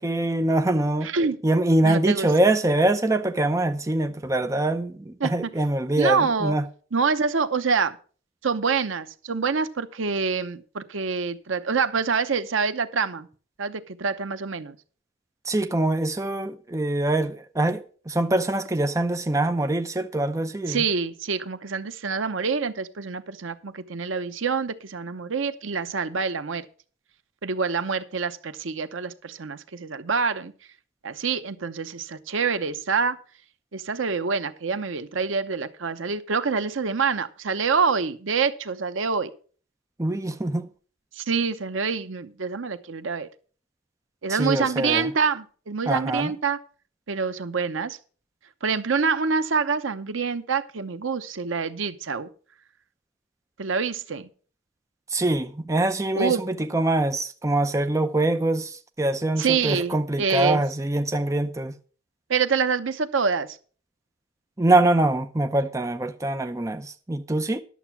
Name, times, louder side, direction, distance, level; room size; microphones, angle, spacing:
voice 1, 0.0-1.1 1.4-6.7 15.4-20.8 40.0-40.7 44.3-45.1 45.9-46.3 55.1-61.7 64.6-67.6, right 2 dB, 15° right, 0.6 m, -24 dB
voice 2, 1.0-1.4 1.8-2.3 5.2-5.5 5.9-6.5 6.9-8.0 8.4-13.3 13.6-14.8 20.7-26.7 27.4-30.5 31.0-33.2 33.7-39.3 41.2-43.3 44.2-46.6 47.1-48.0 48.6-52.3 53.6-54.3 56.1-56.4 59.4-60.6 62.3-63.6, right 5 dB, 75° right, 0.8 m, -26 dB
11.0 x 7.1 x 5.9 m
head